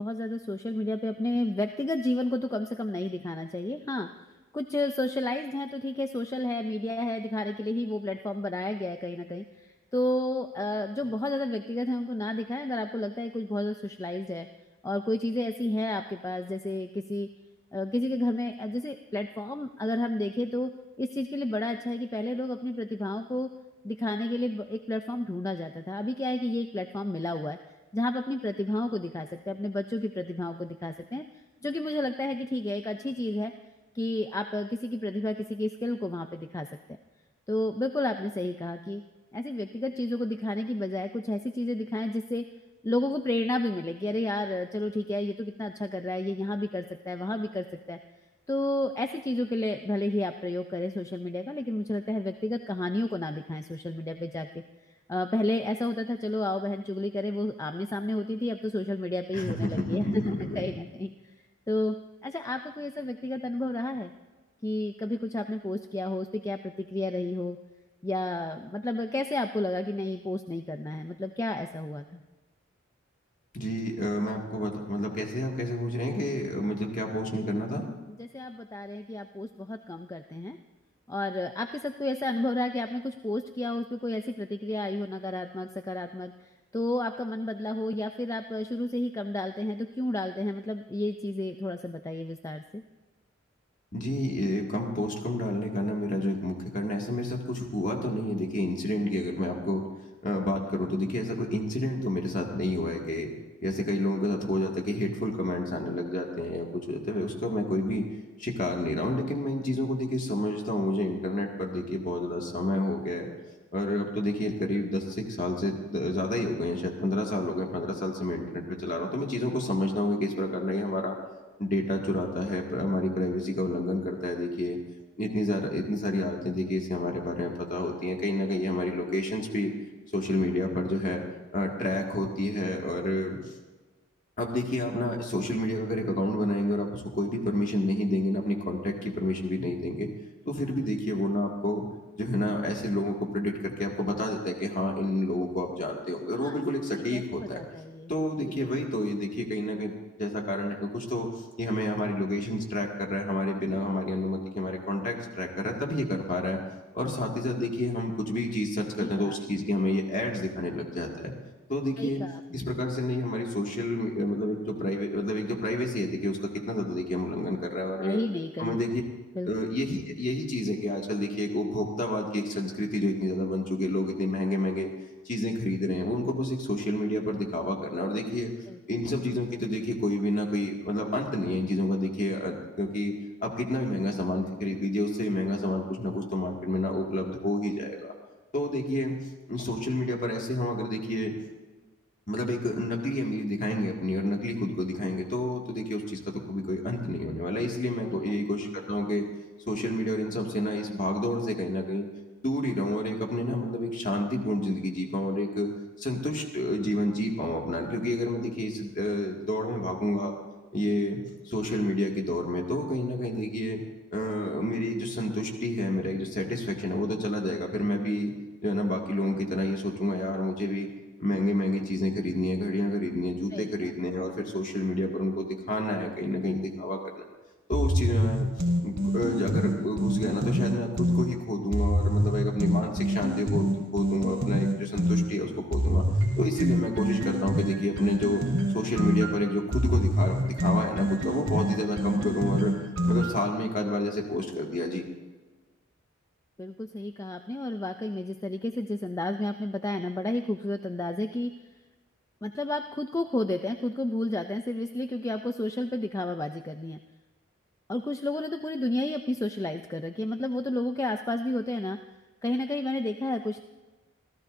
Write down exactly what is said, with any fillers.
बहुत ज़्यादा social media पे अपने व्यक्तिगत जीवन को तो कम से कम नहीं दिखाना चाहिए। हाँ, कुछ सोशलाइज़्ड हैं तो ठीक है, सोशल है, मीडिया है, दिखाने के लिए ही वो प्लेटफ़ॉर्म बनाया गया है कहीं न कहीं। तो अ, जो बहुत ज़्यादा व्यक्तिगत है उनको ना दिखाएँ, अगर आपको लगता है कुछ बहुत ज़्यादा सोशलाइज़्ड है और कोई चीज़ें ऐसी हैं आपके पास, जैसे किसी अ, किसी के घर में अ, जैसे प्लेटफ़ॉर्म अगर हम देखें तो इस चीज़ के लिए बड़ा अच्छा है कि पहले लोग अपनी प्रतिभाओं को दिखाने के लिए ब एक प्लेटफ़ॉर्म ढूँढा जाता था। अभी क्या है कि ये एक प्लेटफ़ॉर्म मिला हुआ है, जहाँ पे अपनी प्रतिभाओं को दिखा सकते हैं, अपने बच्चों की प्रतिभाओं को दिखा सकते हैं, जो कि मुझे लगता है कि ठीक है, एक अच्छी चीज़ है कि आप किसी की प्रतिभा, किसी की स्किल को वहाँ पे दिखा सकते हैं। तो बिल्कुल आपने सही कहा कि ऐसी व्यक्तिगत चीज़ों को दिखाने की बजाय कुछ ऐसी चीज़ें दिखाएँ जिससे लोगों को प्रेरणा भी मिले कि अरे यार चलो ठीक है, ये तो कितना अच्छा कर रहा है, ये यहाँ भी कर सकता है, वहाँ भी कर सकता है। तो ऐसी चीज़ों के लिए भले ही आप प्रयोग करें सोशल मीडिया का, लेकिन मुझे लगता है व्यक्तिगत कहानियों को ना दिखाएँ सोशल मीडिया पे जाके। अ, पहले ऐसा होता था, चलो आओ बहन चुगली करें, वो आमने-सामने होती थी, अब तो सोशल मीडिया पे ही होने लगी है कहीं न कहीं। तो अच्छा, आपका कोई ऐसा व्यक्तिगत अनुभव रहा है कि कभी कुछ आपने पोस्ट किया हो, उस पे क्या प्रतिक्रिया रही हो, या मतलब कैसे आपको लगा कि नहीं पोस्ट नहीं करना है? मतलब क्या ऐसा हुआ था? जी अ, मैं आपको बता मतलब कैसे आप कैसे पूछ रहे हैं कि अ, मतलब क्या पोस्ट नहीं करना था? जैसे आप बता रहे हैं कि आप पोस्ट बहुत कम करते हैं और आपके साथ कोई ऐसा अनुभव रहा है कि आपने कुछ पोस्ट किया हो, उस पे कोई ऐसी प्रतिक्रिया आई हो नकारात्मक, सकारात्मक, तो आपका मन बदला हो, या फिर आप शुरू से ही कम डालते हैं, तो क्यों डालते हैं? मतलब ये चीज़ें थोड़ा-सा बताइए विस्तार से। जी, ये कम पोस्ट कम डालने का ना मेरा जो एक मुख्य कारण है, ऐसा मेरे साथ कुछ हुआ तो नहीं है। देखिए इंसिडेंट की अगर मैं आपको अ, बात करूँ तो देखिए ऐसा कोई इंसिडेंट तो मेरे साथ नहीं हुआ है कि जैसे कई लोगों के साथ हो जाता है कि हेटफुल कमेंट्स आने लग जाते हैं या कुछ हो जाता है, उसका मैं कोई भी शिकार नहीं रहा हूँ। लेकिन मैं इन चीज़ों को देखिए समझता हूँ, मुझे इंटरनेट पर देखिए बहुत ज़्यादा समय हो गया है और अब तो देखिए करीब दस एक साल से द ज़्यादा ही हो गए हैं, शायद पंद्रह साल हो गए, पंद्रह साल से मैं इंटरनेट पे चला रहा हूँ। तो मैं चीज़ों को समझता हूँ कि किस प्रकार नहीं हमारा डेटा चुराता है, प हमारी प्राइवेसी का उल्लंघन करता है। देखिए, इतनी ज़्यादा इतनी सारी आदतें देखिए इससे हमारे बारे में पता होती हैं। कहीं न कहीं हमारी लोकेशंस भी सोशल मीडिया पर जो है अ, ट्रैक होती है और अब देखिए आप ना सोशल मीडिया का अगर एक अकाउंट बनाएँगे और आप उसको कोई भी परमिशन नहीं देंगे ना, अपनी कॉन्टैक्ट की परमिशन भी नहीं देंगे, तो फिर भी देखिए वो ना आपको जो है ना ऐसे लोगों को प्रेडिक्ट करके आपको बता देता है कि हाँ, इन लोगों को आप जानते होंगे और वो बिल्कुल एक सटीक एग्ज़ैक्टली होता है। बताता है ये। तो देखिए वही तो ये देखिए कहीं न कहीं जैसा कारण है, तो कुछ तो ये हमें हमारी लोकेशंस ट्रैक कर रहा है, हमारे बिना हमारी अनुमति के हमारे कॉन्टैक्ट्स ट्रैक कर रहा है, तभी ये कर पा रहा है। और साथ ही साथ देखिए हम कुछ भी चीज़ सर्च सही करते हैं तो उस कहा, चीज़ की हमें ये एड्स दिखाने लग जाता है। तो सही देखिए कहा इस आपने। प्रकार से नहीं हमारी सोशल मी मतलब एक जो प्राइवे मतलब एक जो प्राइवेसी है देखिए उसका कितना ज़्यादा देखिए हम उल्लंघन कर रहे हैं और यही नहीं हमें करना देखिए चाहिए। अ, बिल्कुल। यही यही चीज़ है कि आजकल देखिए एक उपभोक्तावाद की एक संस्कृति जो इतनी ज़्यादा बन चुकी है, लोग इतने महँगे-महँगे चीज़ें खरीद रहे हैं, वो उनको बस एक सोशल मीडिया पर दिखावा करना है और देखिए इन बिल्कुल। सब चीज़ों की तो देखिए कोई भी ना कोई मतलब अंत नहीं है इन चीज़ों का देखिए अ, क्योंकि आप कितना भी महँगा सामान खरीद लीजिए, उससे भी महँगा सामान कुछ ना कुछ तो मार्केट में ना उपलब्ध हो ही जाएगा। तो देखिए सोशल मीडिया पर ऐसे हम अगर देखिए मतलब एक नकली अमीरी दिखाएँगे अपनी और नकली खुद को दिखाएँगे तो तो देखिए उस चीज़ का तो कभी कोई अंत नहीं होने वाला है। इसलिए मैं तो यही कोशिश करता हूँ कि सोशल मीडिया और इन सब से ना इस भाग-दौड़ से कहीं न कहीं दूर ही रहूँ और एक अपने ना मतलब एक शांतिपूर्ण ज़िंदगी जी पाऊँ और एक संतुष्ट जीवन जी पाऊँ अपना। क्योंकि अगर मैं देखिए इस अ, दौड़ में भागूँगा ये सोशल मीडिया की दौर में तो कहीं न कहीं देखिए अ, मेरी जो संतुष्टि है, मेरा एक जो सैटिस्फैक्शन है वो तो चला जाएगा। फिर मैं भी जो है ना बाकी लोगों की तरह ये सोचूँगा यार मुझे भी महँगी-महँगी चीज़ें खरीदनी है, घड़ियाँ खरीदनी है, जूते सही कहा। खरीदने हैं और फिर सोशल मीडिया पर उनको दिखाना है, कहीं न कहीं दिखावा करना है। तो उस चीज़ में मैं अ, अगर घुस गया ना तो शायद मैं खुद को ही खो दूँगा और मतलब एक अपनी मानसिक शांति को खो दूँगा, अपना एक जो संतुष्टि है उसको खो दूँगा। तो इसीलिए मैं कोशिश करता हूँ कि देखिए अपने जो सोशल मीडिया पर एक जो खुद को दिखा दिखावा है ना खुद का वो बहुत ही ज़्यादा कम करूँ और मतलब साल में एक आध बार जैसे पोस्ट कर दिया। जी। बिल्कुल सही कहा आपने, और वाक़ई में जिस तरीके से, जिस अंदाज़ में आपने बताया ना, बड़ा ही खूबसूरत अंदाज़ है कि मतलब आप खुद को खो देते हैं, खुद को भूल जाते हैं सिर्फ़ इसलिए क्योंकि आपको सोशल पे दिखावाबाज़ी करनी है। और कुछ लोगों ने तो पूरी दुनिया ही अपनी सोशलाइज़ कर रखी है, मतलब वो तो लोगों के आस-पास भी होते हैं ना, कहीं न कहीं मैंने देखा है कुछ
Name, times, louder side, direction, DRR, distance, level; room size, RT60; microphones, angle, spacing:
voice 1, 0.0-4.1 4.5-14.5 14.8-17.3 17.7-20.7 21.0-23.5 23.8-27.6 27.9-31.2 31.6-33.5 33.9-36.7 37.5-39.0 39.3-42.5 42.8-48.0 48.5-54.6 55.1-61.1 61.7-62.0 62.2-64.1 64.6-67.6 68.0-72.2 78.2-80.6 81.1-86.3 86.7-92.8 105.0-105.1 127.8-127.9 146.3-146.6 147.1-148.1 148.6-148.7 159.0-159.7 162.0-162.7 168.0-168.8 169.4-169.5 178.7-178.8 198.0-198.2 223.5-223.7 246.6-251.5 252.4-257.0 257.9-262.0 262.4-263.6, left 1 dB, 15° left, 7 dB, 0.4 m, -31 dB
voice 2, 59.3-60.7 73.5-77.9 93.9-99.8 100.2-103.3 103.6-108.0 108.4-113.3 113.7-121.1 121.6-124.8 125.2-129.7 130.1-131.2 131.5-133.4 134.4-140.1 140.5-141.9 142.2-147.6 148.1-149.9 150.2-151.3 151.6-156.6 156.9-161.3 161.7-162.2 162.5-166.4 166.7-168.2 168.6-169.0 169.5-174.9 175.3-178.5 178.9-183.1 183.4-188.1 188.5-189.1 189.5-191.3 192.3-199.2 199.7-202.1 202.4-205.7 206.0-210.4 210.7-213.8 214.1-218.3 218.6-220.9 221.2-227.2 227.7-228.5 228.8-236.0 236.4-238.4 238.7-242.7 243.1-245.0, left 1 dB, 40° left, 0 dB, 2.1 m, -29 dB
sound 1, 227.7-231.3 231.7-235.3 235.7-243.5, equal, 70° right, 4.4 m, -26 dB
28.0 x 15.0 x 2.7 m, 1.2 s
head